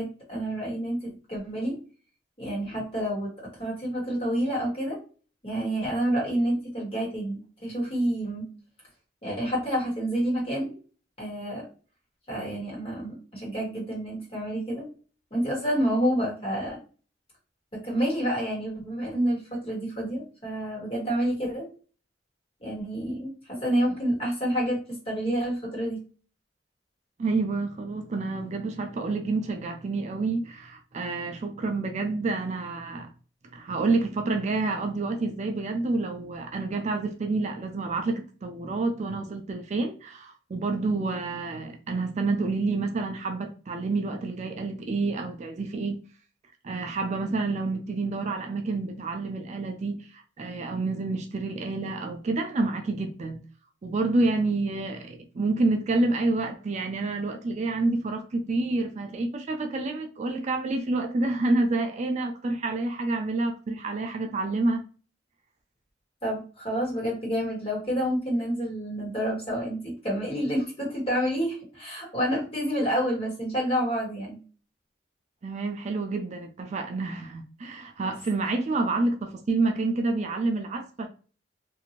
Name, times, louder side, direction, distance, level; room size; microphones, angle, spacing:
voice 1, 0.0-1.7 2.4-5.0 5.4-8.5 9.2-10.7 11.2-11.6 12.3-14.9 15.3-16.8 17.7-21.7 22.6-26.0 66.2-74.4 78.0-78.1, equal, 30° left, 1.5 m, -28 dB
voice 2, 27.2-33.1 33.5-46.0 46.6-53.4 53.8-64.8 75.4-81.1, right 3 dB, 40° right, 0.4 m, -28 dB
2.7 x 2.5 x 2.9 m
head